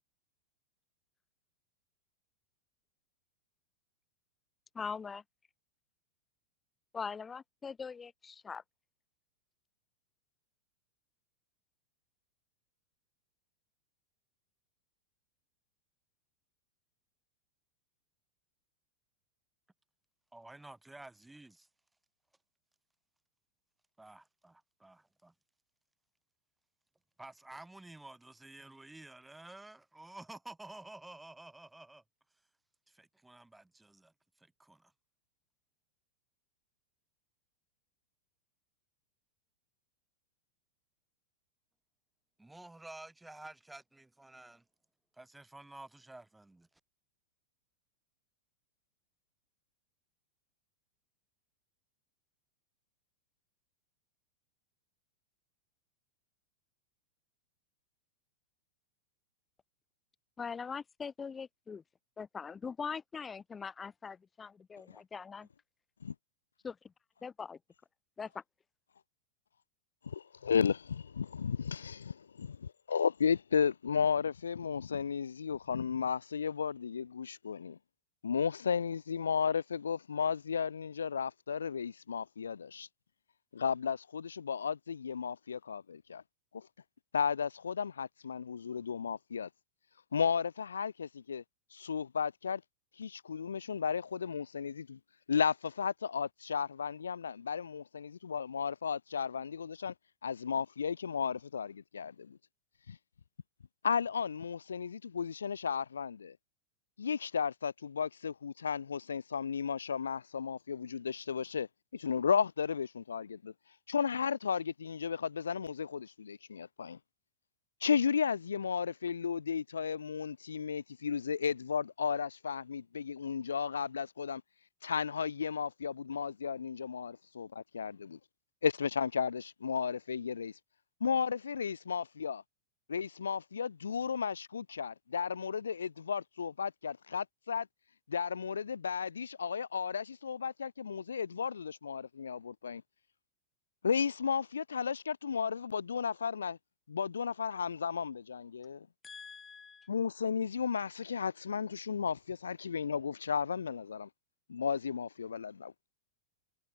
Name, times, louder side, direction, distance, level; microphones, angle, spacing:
voice 1, 4.7-5.2 6.9-8.6 60.4-61.8 62.2-65.5 66.6-66.8 67.2-67.6 68.2-68.4 149.0-149.9, left 5 dB, 20° left, 1.6 m, -42 dB
voice 2, 20.3-21.7 24.0-25.3 27.2-32.0 32.9-34.1 34.4-34.9 42.4-44.6 45.1-46.7, right 2 dB, 5° right, 6.1 m, -51 dB
voice 3, 70.1-77.8 78.2-82.9 83.5-86.2 86.5-86.6 87.1-89.5 90.1-91.4 91.7-92.6 93.0-95.0 95.3-99.9 100.2-102.4 102.9-103.0 103.8-106.4 107.0-111.7 111.9-113.5 113.9-117.0 117.8-124.4 124.8-128.2 128.6-130.5 131.0-132.4 132.9-137.7 138.1-142.8 143.8-146.6 146.9-148.9 149.9-154.1 154.5-155.7, left 6 dB, 80° left, 0.3 m, -34 dB
figure-of-eight pair, 95°, 0 cm